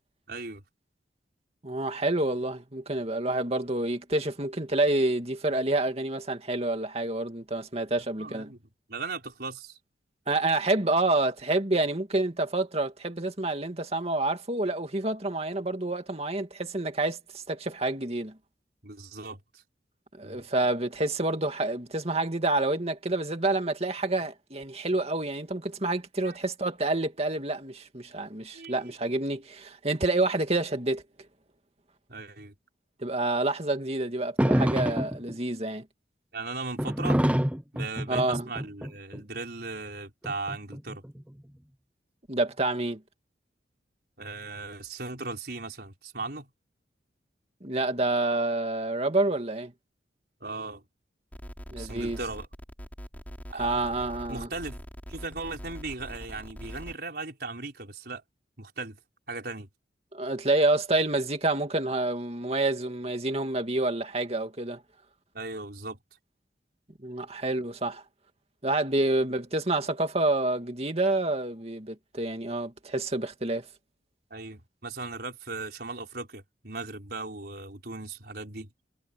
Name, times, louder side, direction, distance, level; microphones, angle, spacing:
voice 1, 0.3-0.6 8.2-8.6 8.9-9.8 18.8-19.6 20.2-20.5 26.2-26.4 28.5-28.8 32.1-32.5 36.3-37.2 37.7-41.0 44.2-46.5 50.4-50.8 51.8-52.5 53.5-53.9 54.3-54.8 55.1-58.2 58.6-59.0 59.3-59.7 65.3-66.0 74.3-78.7, right 3 dB, 60° right, 5.2 m, -38 dB
voice 2, 1.6-8.5 10.3-18.3 20.2-31.0 33.0-35.8 38.1-38.5 42.3-43.0 47.6-49.7 51.7-52.2 53.5-54.5 60.1-64.8 67.0-68.0 68.6-73.7, right 2 dB, 35° right, 2.4 m, -28 dB
Bol lancé et qui roule sur bois, 34.4-35.3 36.8-39.2 40.2-41.2, equal, 5° right, 0.7 m, -26 dB
sound 1, 51.3-56.9, equal, 10° left, 6.1 m, -42 dB
head